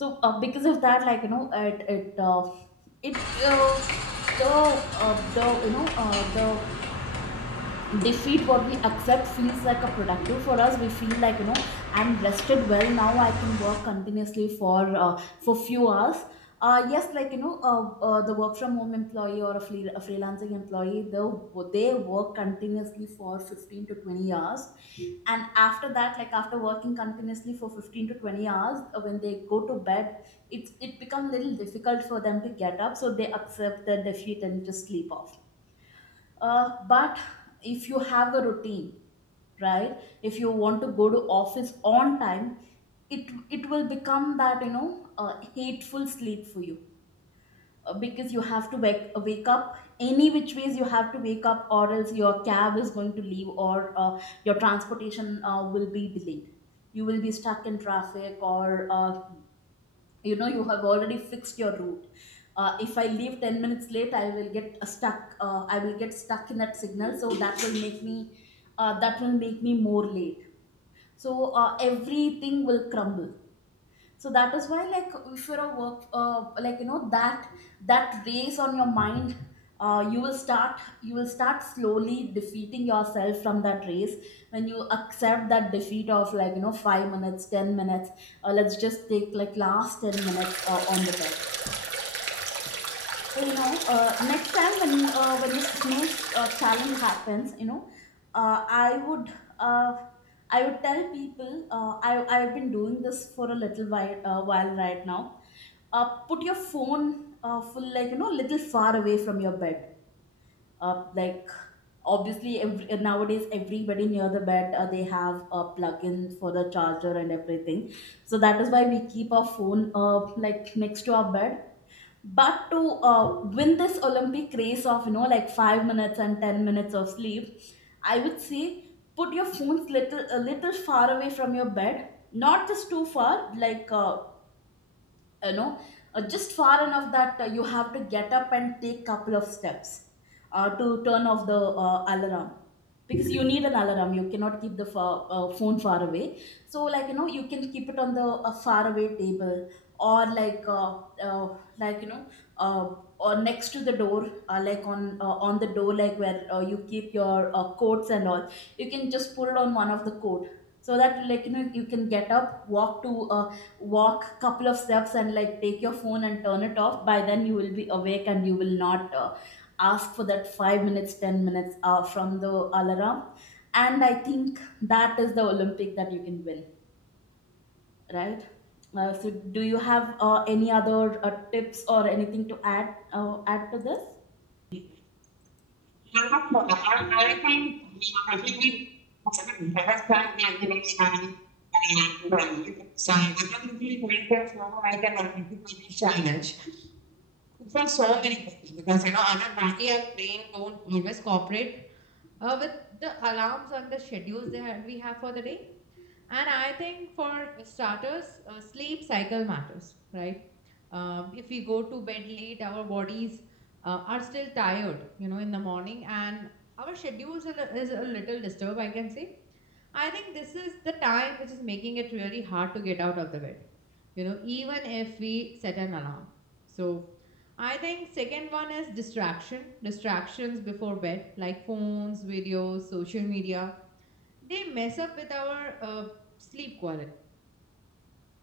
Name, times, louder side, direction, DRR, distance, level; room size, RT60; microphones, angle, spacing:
voice 1, 0.0-2.5 3.0-4.1 4.4-6.7 7.9-16.2 16.6-23.4 23.7-30.1 30.5-35.2 36.4-38.9 39.6-40.0 40.2-42.6 43.1-46.8 47.9-56.4 56.9-59.4 60.2-61.9 62.2-68.2 68.8-70.3 71.2-73.3 74.2-79.4 79.8-91.3 93.4-97.8 98.3-100.0 100.5-105.3 105.6-107.2 107.4-109.8 110.8-111.7 112.0-121.6 121.9-127.7 128.0-128.7 129.2-132.1 132.3-134.2 135.4-135.8 136.1-139.8 140.5-142.5 143.1-149.6 150.0-152.2 152.6-152.9 153.2-160.4 160.9-176.6 178.1-178.4 178.9-184.0 204.5-204.6, left 3 dB, 30° left, 7 dB, 0.5 m, -26 dB
sound 1, 3.1-13.8, left 2 dB, 80° left, 1.3 m, -32 dB
sound 2, 90.1-97.2, right 4 dB, 55° right, 0.8 m, -32 dB
voice 2, 186.1-188.8 189.3-191.3 191.7-196.9 197.6-201.7 202.4-202.7 203.0-205.6 206.3-209.8 210.1-210.3 210.9-213.3 213.8-216.5 216.8-219.3 219.9-223.6 224.2-226.3 226.8-227.0 227.6-233.7 234.4-236.1 236.5-237.1, right 3 dB, 30° right, 7 dB, 0.5 m, -29 dB
7.3 x 6.7 x 2.5 m, 0.68 s
head